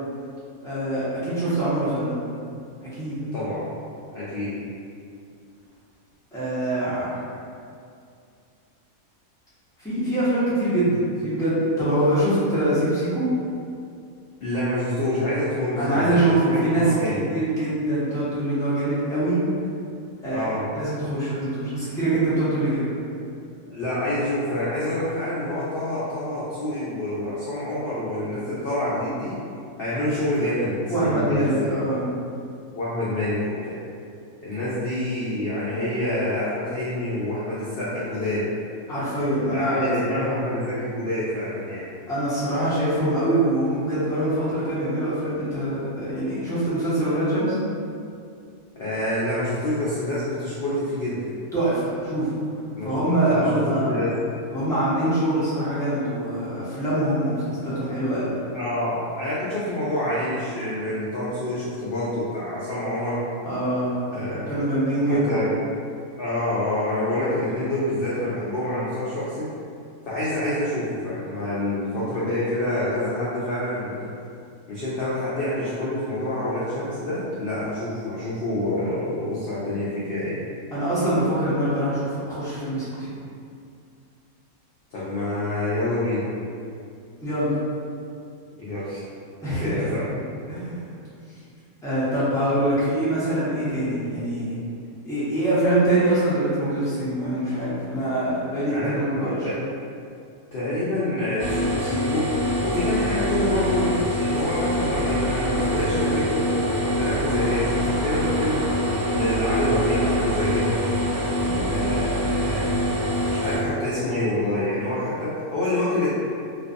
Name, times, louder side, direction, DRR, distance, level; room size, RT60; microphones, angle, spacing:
voice 1, 0.6-2.3 2.8-3.2 6.3-7.2 9.8-13.3 15.8-19.4 20.2-20.5 20.7-22.9 30.9-32.1 38.9-40.4 42.1-47.6 51.5-52.4 52.8-54.0 54.5-58.4 63.4-64.0 64.4-65.4 80.7-83.1 87.2-87.6 89.4-89.8 90.5-90.9 91.8-94.5 95.0-99.4 111.4-112.0, right 1 dB, 5° left, -13 dB, 0.5 m, -24 dB
voice 2, 3.3-3.6 4.1-4.6 14.4-17.2 20.3-20.6 23.6-29.3 29.8-31.9 32.8-33.8 34.4-38.4 39.5-41.9 48.8-51.3 52.7-53.0 53.3-53.6 53.8-54.1 58.5-63.2 64.1-64.7 65.0-65.5 66.2-69.5 70.0-74.1 74.7-80.4 84.9-86.3 88.6-89.0 89.6-90.1 98.7-98.9 99.2-99.5 100.5-102.3 102.6-108.6 109.1-110.8 111.6-112.7 113.1-116.1, left 1 dB, 70° left, -10 dB, 0.5 m, -27 dB
sound 1, 101.4-113.6, equal, 45° right, 0.6 m, -24 dB
2.5 x 2.3 x 2.5 m, 2.4 s
omnidirectional pair, 1.5 m